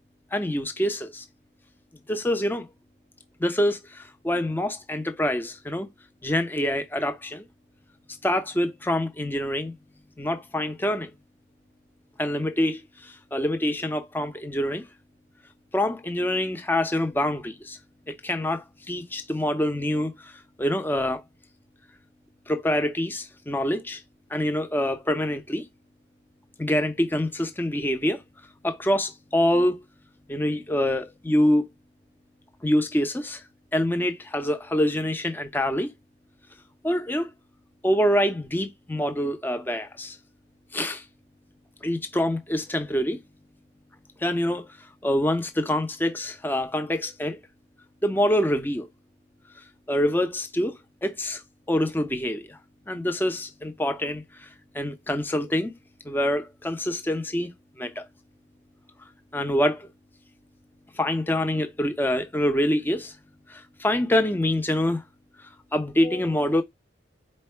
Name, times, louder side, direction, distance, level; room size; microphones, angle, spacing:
voice 1, 0.3-1.2 2.1-2.7 3.4-5.9 6.2-7.4 8.2-9.7 10.2-11.1 12.2-14.8 15.7-17.8 18.1-20.3 20.6-21.2 22.5-24.0 24.3-25.6 26.6-28.2 28.6-29.7 30.3-31.7 32.6-33.4 33.7-35.9 36.8-37.3 37.8-40.2 40.7-41.0 41.8-43.2 44.2-44.7 45.0-47.4 48.0-48.9 49.9-51.4 51.7-52.6 52.9-54.5 54.7-55.7 56.1-57.5 57.8-58.0 59.3-59.9 61.0-63.1 63.5-65.0 65.7-66.6, left 1 dB, 10° left, 0.5 m, -25 dB
4.4 x 2.1 x 4.3 m
head